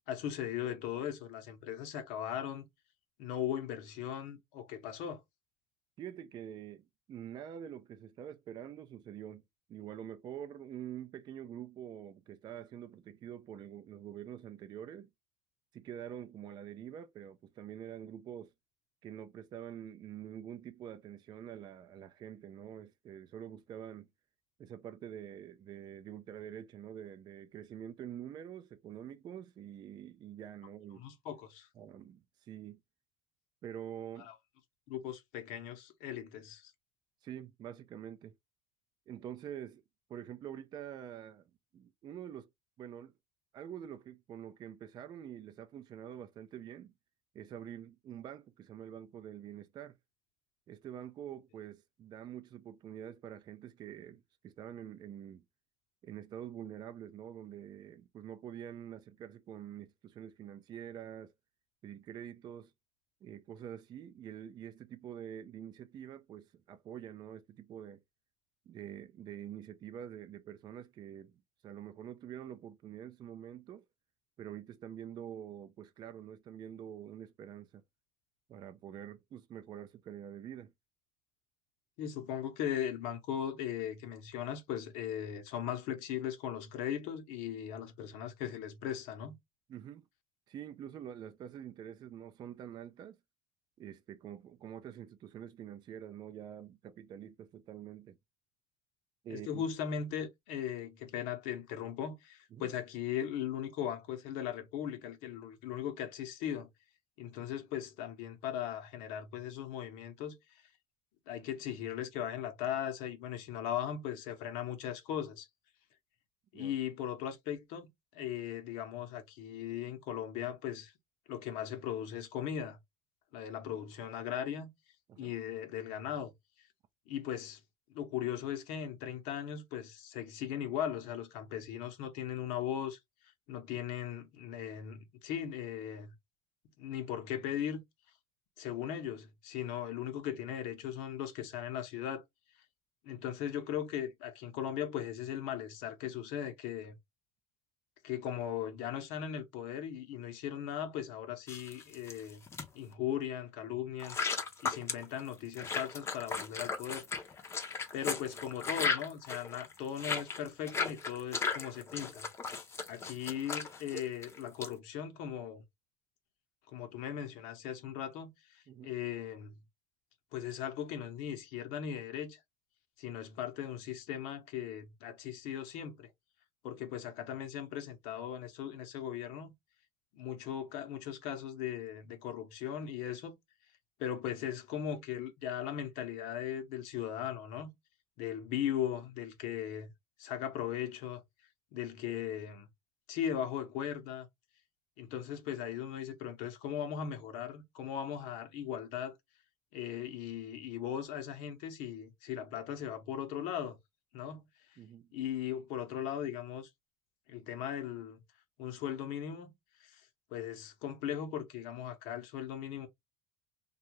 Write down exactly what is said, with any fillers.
ha sucedido de todo eso. Las empresas se acabaron, no hubo inversión o qué pasó. Fíjate que nada de lo que se estaba esperando sucedió. Igual a lo mejor un pequeño grupo que estaba siendo protegido por el go- los gobiernos anteriores sí quedaron como a la deriva, pero pues también eran grupos que no prestaban ningún tipo de atención a la, a la gente, ¿no? Este, solo buscaban esa parte de, de, de ultraderecha, ¿no? De, de crecimiento en números económicos y, y ya, ¿no? Para Y, unos pocos, um, sí, pero para unos grupos pequeños, élites. sí, básicamente. Entonces, por ejemplo, ahorita uno de los, bueno, algo de lo que con lo que empezaron y les ha funcionado bastante bien es abrir un banco que se llama el Banco del Bienestar. Este banco, pues, da muchas oportunidades para gentes que, pues, que estaban en, en, en estados vulnerables, ¿no? Donde, pues, no podían acercarse con instituciones financieras, pedir créditos, eh, cosas así. Y, el, y este tipo de, de iniciativa, pues, apoya, ¿no? Este tipo de de, de iniciativas de, de personas que pues, a lo mejor no tuvieron la oportunidad en su momento, pero ahorita están viendo, pues claro, no están viendo una esperanza para poder pues, mejorar su calidad de vida. Y supongo que el banco eh, que mencionas, pues eh, son más flexibles con los créditos y a las personas que se les presta, ¿no? Ujú. Sí, incluso la- las tasas de intereses no son tan altas, este, como, como otras instituciones financieras, ¿no? Ya capitalistas totalmente. Es Eh, que justamente, eh, qué pena te interrumpo, Ujú. pues aquí el único banco es el de la República, el que, el el único que ha existido. Entonces, pues también para generar pues esos movimientos hay que exigirles que bajen la tasa y bueno, y si no la bajan, pues se frena muchas cosas. Ya. Y por otro aspecto, eh, digamos, aquí en Colombia, pues lo que más se produce es comida, la de la producción agraria Ajá. y de- del ganado. Y pues lo curioso es que en treinta años pues se siguen igual, o sea, los campesinos no tienen una voz, no tienen, eh, sí, eh, ni por qué pedir según ellos, sino el único que tiene derecho son los que están en la ciudad. Entonces yo creo que aquí en Colombia pues ese es el malestar que sucede, que, que como ya no están en el poder y, y no hicieron nada, pues ahora sí eh, injurian, calumnian y se inventan noticias falsas para volver al poder. Pero pues como todo, ¿no? O sea, na- todo no es perfecto ni todo es como se pinta. Aquí eh, la corrupción, como, como tú me mencionaste hace un rato, Ujú. eh, pues es algo que no es ni de izquierda ni de derecha, sino es parte de un sistema que ha existido siempre. Porque pues acá también se han presentado en esto, en este gobierno mucho, ca- muchos casos de, de corrupción y eso, pero pues es como que el- ya la mentalidad de- del ciudadano, ¿no? Del vivo, del que saca provecho, del que sí, debajo de cuerda. Entonces, pues ahí uno dice, pero entonces, ¿cómo vamos a mejorar? ¿Cómo vamos a dar igualdad eh, y, y voz a esa gente si, si la plata se va por otro lado, ¿no? Ujú. Y por otro lado, digamos, el tema del un sueldo mínimo, pues es complejo porque, digamos, acá el sueldo mínimo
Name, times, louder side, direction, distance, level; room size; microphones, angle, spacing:
voice 1, 0.1-2.7 3.2-5.2 30.9-31.7 34.2-34.3 34.9-36.7 82.0-89.4 99.3-106.7 107.2-110.4 111.3-115.5 116.5-120.9 121.3-122.8 123.3-124.7 125.2-126.3 127.1-127.6 127.9-133.0 133.5-136.1 136.8-137.8 138.6-142.2 143.0-147.0 148.0-152.4 152.7-154.2 154.6-157.1 157.9-162.3 162.9-165.6 166.7-169.5 170.3-172.4 173.0-176.1 176.6-179.5 180.1-183.4 184.0-187.7 188.2-189.9 190.2-191.2 191.7-192.7 193.1-194.3 195.0-199.1 199.7-203.8 204.1-204.4 205.1-206.7 207.3-208.2 208.6-209.5 209.8-210.0 210.3-212.9, left 9 dB, 75° left, 0.7 m, -38 dB
voice 2, 6.0-9.4 9.7-15.1 15.7-18.5 19.0-24.1 24.6-31.1 31.8-32.8 33.6-34.3 37.2-38.3 39.1-39.8 40.1-42.5 42.8-43.1 43.5-46.9 47.3-50.0 50.7-55.4 56.0-61.3 61.8-62.7 63.2-68.0 68.7-71.3 71.6-73.8 74.4-77.8 78.5-80.7 89.7-90.1 90.5-93.2 93.8-98.2 99.2-99.6 102.5-102.7 116.5-116.7 125.1-125.3 168.7-168.9 204.8-205.1, right 10 dB, 35° right, 0.3 m, -46 dB
sound 1, 151.5-152.7 154.0-164.7, left 5 dB, 20° left, 0.5 m, -36 dB
2.6 x 2.3 x 3.0 m
cardioid pair, 140°, 13 cm